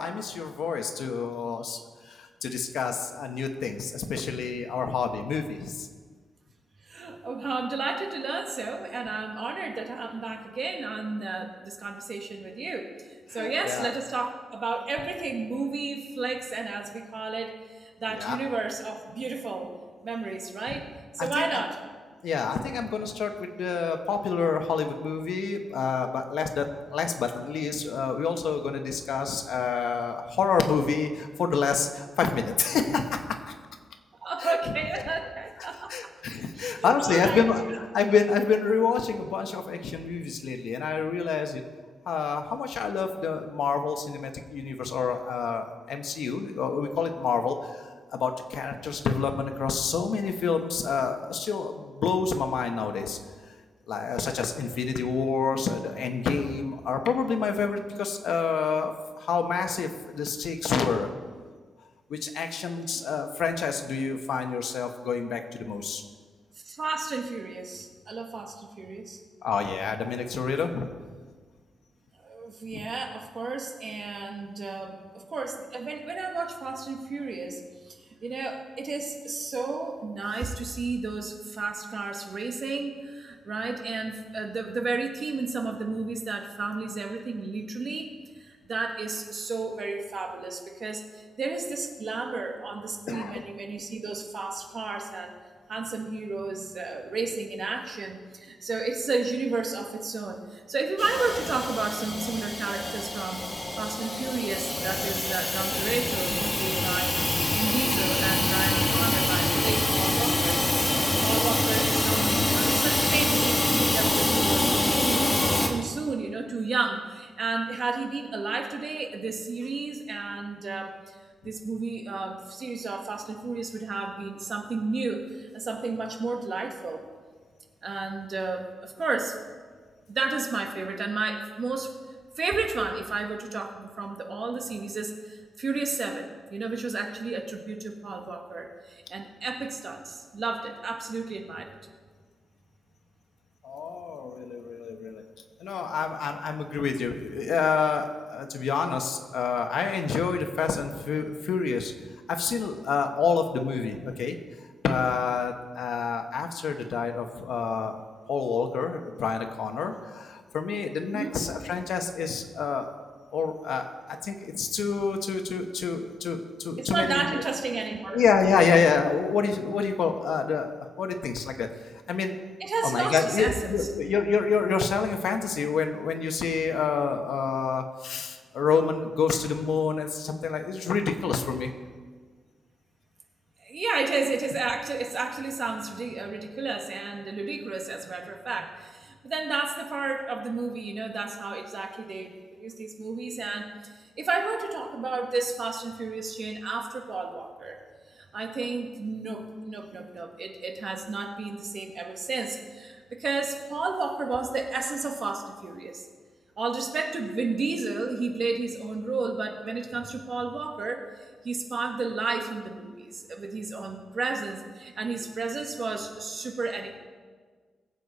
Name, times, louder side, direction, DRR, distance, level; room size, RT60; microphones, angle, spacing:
voice 1, 0.0-1.8 2.1-5.9 13.3-13.9 18.1-18.4 21.2-21.6 22.2-33.5 34.4-34.6 35.9-37.6 37.9-41.6 42.1-53.2 53.9-61.1 62.1-66.0 69.4-70.9 72.7-72.8 93.1-93.4 143.6-145.2 145.6-151.9 152.3-154.4 154.8-158.0 158.3-162.9 163.3-167.4 168.1-171.7 172.1-172.4 172.8-181.7, left 5 dB, 90° left, 6 dB, 1.1 m, -28 dB
voice 2, 6.9-12.9 13.3-19.8 20.0-20.8 21.1-21.8 34.2-36.1 36.5-37.5 66.6-69.2 72.2-78.0 78.2-88.1 88.4-95.3 95.7-103.5 103.8-115.2 115.6-121.2 121.4-127.0 127.8-129.4 130.1-131.9 132.4-141.7 161.1-161.4 166.8-168.2 172.6-173.6 183.6-197.8 198.2-206.0 206.6-211.0 211.4-217.0, right 3 dB, 40° right, 3 dB, 1.5 m, -32 dB
Hiss / Toilet flush / Trickle dribble, 101.0-115.7, left 1 dB, 20° left, 1.5 m, -25 dB
21.0 x 8.1 x 4.1 m, 1.5 s
wide cardioid pair, 165°, 0 cm